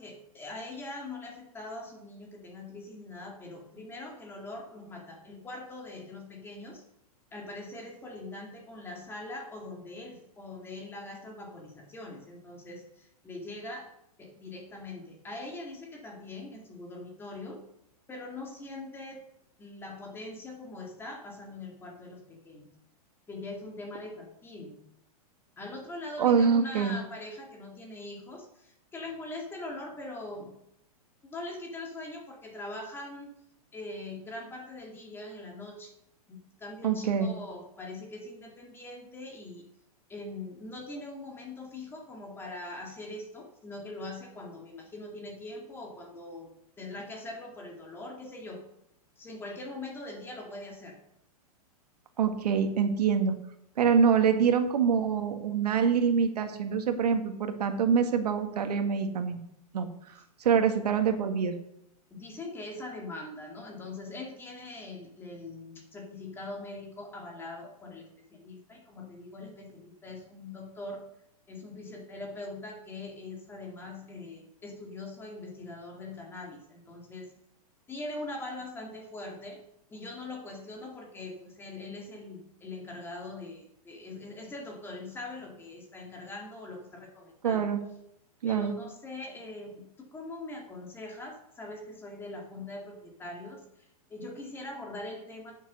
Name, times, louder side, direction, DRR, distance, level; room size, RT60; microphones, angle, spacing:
voice 1, 0.0-6.8 7.3-13.9 14.2-17.6 18.1-19.2 19.6-22.7 23.3-24.8 25.6-30.6 31.2-33.3 33.7-35.9 36.3-39.6 40.1-46.5 46.8-48.6 49.2-51.0 60.1-60.2 62.1-71.0 71.5-77.3 77.9-79.6 79.9-87.7 88.5-95.5, left 2 dB, 10° left, 1 dB, 2.3 m, -42 dB
voice 2, 26.2-27.0 36.8-37.3 52.2-53.3 53.8-59.4 59.7-59.9 60.4-61.5 87.4-87.8 88.4-88.7, right 6 dB, 85° right, 6 dB, 1.7 m, -25 dB
9.8 x 7.4 x 6.2 m, 0.78 s
hypercardioid pair, 155°, 20 cm